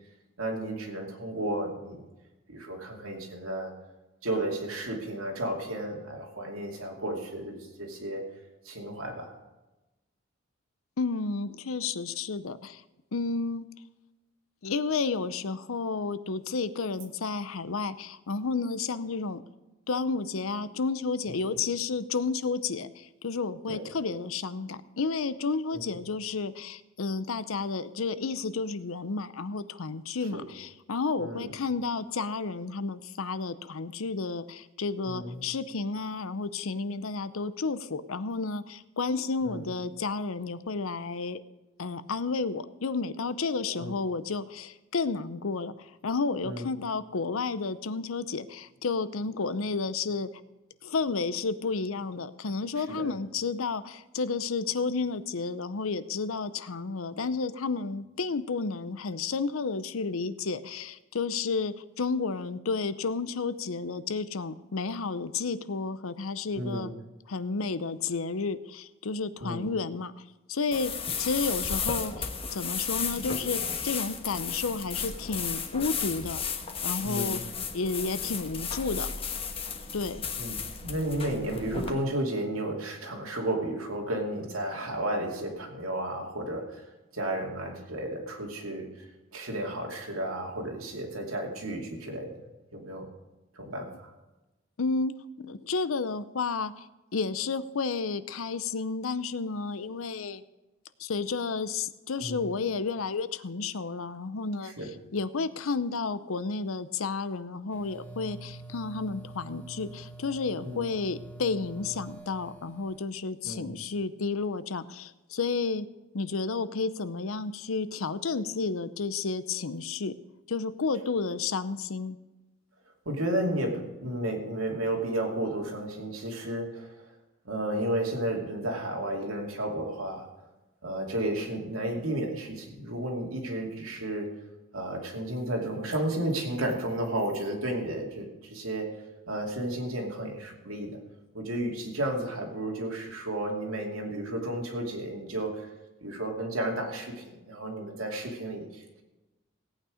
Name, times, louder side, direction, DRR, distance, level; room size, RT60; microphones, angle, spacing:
voice 1, 0.4-2.0 2.5-3.7 4.2-8.3 8.6-9.3 21.3-21.6 23.7-23.8 25.7-25.8 30.3-30.5 31.2-31.5 35.0-35.4 39.4-39.7 43.7-43.9 46.4-46.7 52.8-53.1 66.5-66.9 69.4-69.7 77.0-77.4 80.4-86.9 87.1-88.9 89.3-92.5 92.7-93.1 93.5-94.1 102.2-102.5 104.6-104.9 110.6-110.8 113.4-113.8 123.1-127.0 127.4-130.3 130.8-134.3 134.7-139.0 139.3-141.0 141.3-145.7 146.0-149.0, right 1 dB, 90° right, 1 dB, 2.7 m, -33 dB
voice 2, 11.0-12.8 13.1-13.7 14.6-19.4 19.9-41.4 41.8-50.3 50.8-66.9 67.3-70.1 70.5-76.4 76.8-77.4 77.7-79.3 79.9-80.2 94.8-95.1 95.4-96.8 97.1-100.4 101.0-104.7 105.1-115.9 116.1-120.1 120.5-122.2, left 4 dB, 85° left, 14 dB, 0.7 m, -31 dB
sound 1, 70.7-81.9, left 6 dB, 25° left, 1.2 m, -34 dB
sound 2, 107.7-113.1, right 2 dB, 10° left, 1.0 m, -45 dB
17.0 x 9.0 x 5.0 m, 1.0 s
head